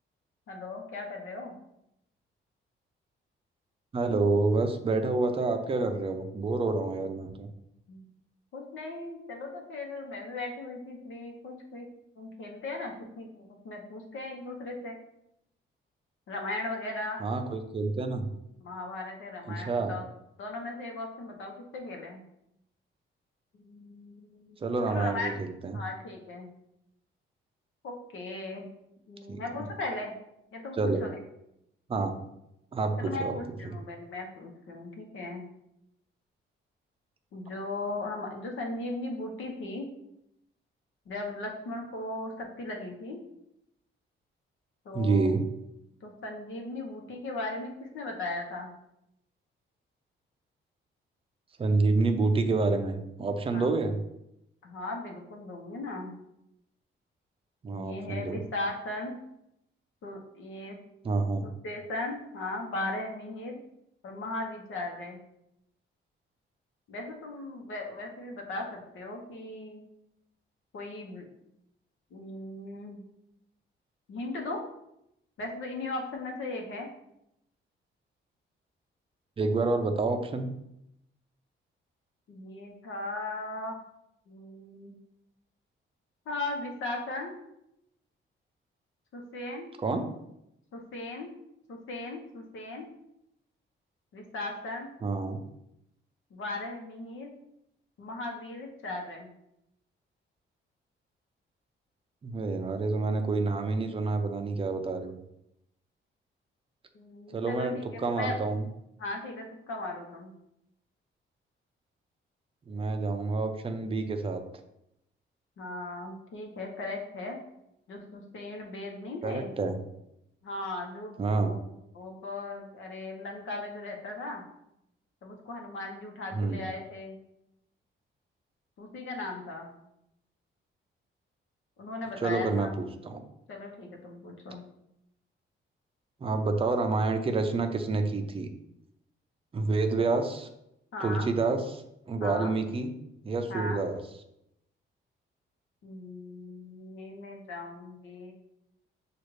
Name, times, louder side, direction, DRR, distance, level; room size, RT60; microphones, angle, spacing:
voice 1, 0.5-1.5 7.9-8.0 8.5-11.9 12.2-15.0 16.3-17.2 18.6-20.1 20.4-22.2 23.5-24.6 24.9-25.4 25.7-26.5 27.8-28.7 29.1-30.1 30.5-31.2 33.0-35.4 37.3-39.9 41.1-43.2 44.8-45.3 46.0-48.7 53.5-53.7 54.6-56.2 57.7-59.2 60.0-60.8 61.6-63.6 64.0-65.2 66.9-69.8 70.7-71.3 72.1-73.0 74.1-74.6 75.4-76.9 82.3-83.8 84.3-84.9 86.3-87.3 89.1-89.7 90.7-91.3 91.7-92.9 94.1-94.9 96.3-97.3 98.0-99.3 106.9-108.4 109.0-110.3 115.6-117.4 117.9-119.5 120.4-121.6 121.9-124.4 125.2-127.2 128.8-129.7 131.8-132.7 133.5-134.6 140.9-141.3 142.2-142.5 143.5-143.8 145.8-148.3, left 2 dB, 75° left, 2 dB, 0.9 m, -37 dB
voice 2, 3.9-7.5 17.2-18.3 19.5-19.9 24.6-25.3 25.6-25.8 29.3-29.4 30.8-31.0 31.9-32.1 32.7-33.3 44.9-45.4 51.6-54.0 57.6-58.4 61.0-61.5 79.4-80.6 89.8-90.1 95.0-95.4 102.2-105.2 107.3-108.7 112.7-114.4 119.2-119.8 121.2-121.6 126.3-126.6 132.2-133.2 136.2-138.5 139.5-140.5 141.0-142.9 143.2-144.0, right 3 dB, 25° right, 6 dB, 0.5 m, -28 dB
6.2 x 2.5 x 3.1 m, 0.82 s
cardioid pair, 130°, 21 cm